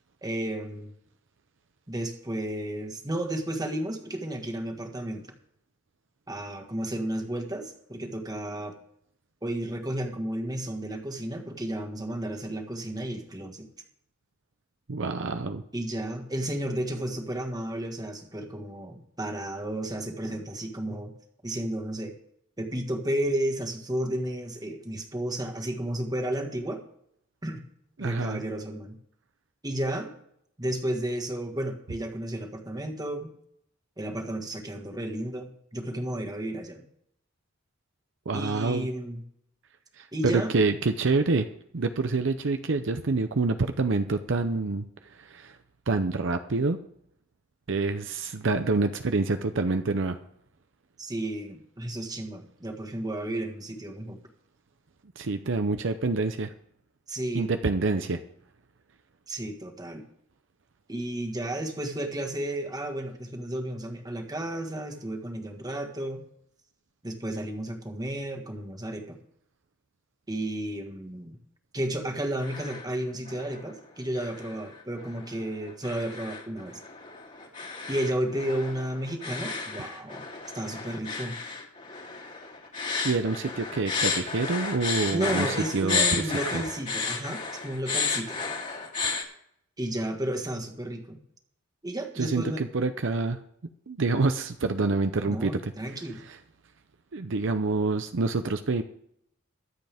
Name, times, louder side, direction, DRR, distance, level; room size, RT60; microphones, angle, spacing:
voice 1, 0.2-0.9 1.9-5.3 6.3-8.7 9.4-13.7 15.7-21.1 21.4-22.2 22.6-26.8 27.4-27.6 28.0-29.0 29.6-30.1 30.6-33.3 34.0-36.8 38.3-39.2 40.1-40.5 51.0-54.2 57.1-57.5 59.3-60.0 60.9-66.2 67.0-69.2 70.3-71.4 71.7-76.8 77.9-80.2 80.5-81.4 85.1-88.4 89.8-91.2 91.8-92.6 95.3-96.2, right 1 dB, 20° right, 2 dB, 1.7 m, -32 dB
voice 2, 14.9-15.6 28.0-28.4 38.3-38.9 40.0-41.5 41.7-44.9 45.2-45.6 45.9-46.8 47.7-50.2 55.2-56.5 57.3-58.2 83.0-86.6 92.2-93.4 93.9-95.6 97.1-98.8, right 3 dB, 65° right, 8 dB, 0.7 m, -27 dB
sound 1, 72.1-72.9 73.3-73.7 74.2-89.2, left 4 dB, 40° left, 2.7 m, -32 dB
23.0 x 7.8 x 3.5 m, 0.72 s
head